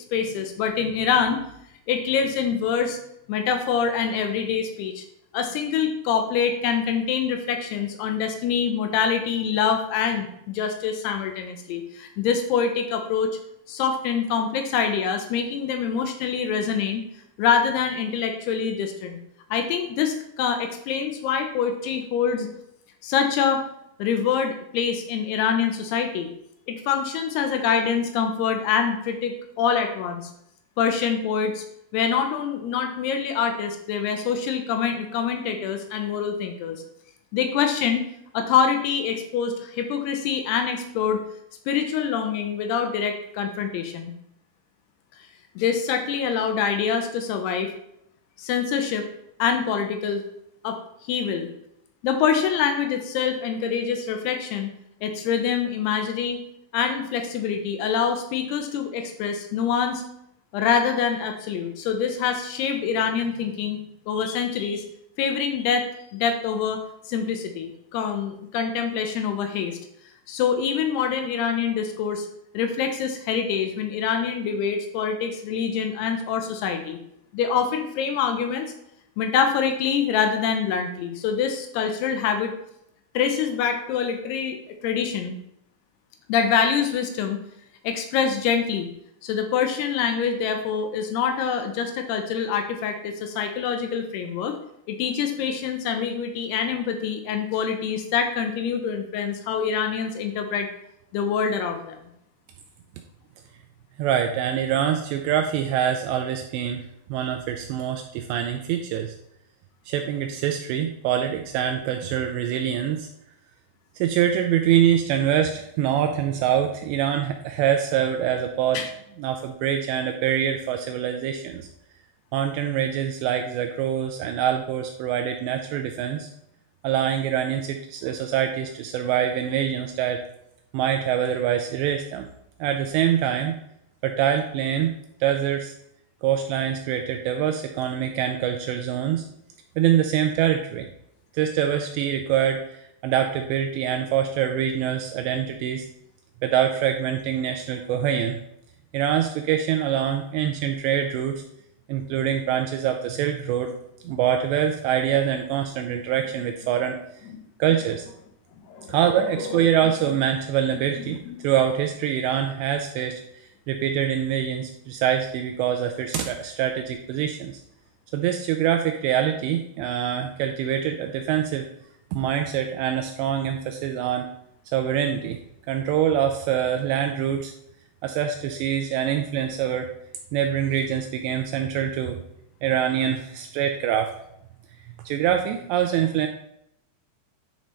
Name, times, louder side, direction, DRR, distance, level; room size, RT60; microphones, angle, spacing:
voice 1, 0.1-1.4 1.9-3.0 3.3-5.0 5.3-13.4 13.7-17.0 17.4-19.2 19.5-22.5 23.0-23.6 24.0-26.3 26.7-30.3 30.8-31.6 31.9-36.8 37.3-38.1 38.3-41.2 41.7-44.1 45.6-47.7 48.4-49.1 49.4-50.2 50.6-51.5 52.0-54.7 55.0-56.4 56.7-60.0 60.5-63.8 64.1-64.9 65.2-66.8 67.1-69.8 70.3-72.3 72.5-77.0 77.3-78.7 79.2-82.5 83.1-84.6 84.8-85.4 86.3-87.4 87.8-88.9 89.2-94.6 94.9-100.7 101.1-102.0 118.7-118.9 158.7-159.0 159.3-159.6 161.3-161.4, left 7 dB, 85° left, 5 dB, 2.4 m, -25 dB
voice 2, 104.0-106.9 107.1-109.2 109.9-113.1 114.0-118.8 119.2-121.7 122.3-126.3 126.8-130.2 130.7-132.3 132.6-133.5 134.0-134.9 135.2-135.7 136.2-139.3 139.8-140.9 141.3-145.9 146.4-148.4 148.9-151.4 151.9-153.7 154.0-157.0 157.6-158.1 158.9-161.2 161.4-167.6 168.1-171.7 172.1-174.3 174.7-175.4 175.7-177.5 178.0-179.9 180.3-182.2 182.6-184.1 185.0-186.3, right 10 dB, 85° right, 4 dB, 2.6 m, -24 dB
10.0 x 5.3 x 3.2 m, 0.77 s
omnidirectional pair, 5.4 m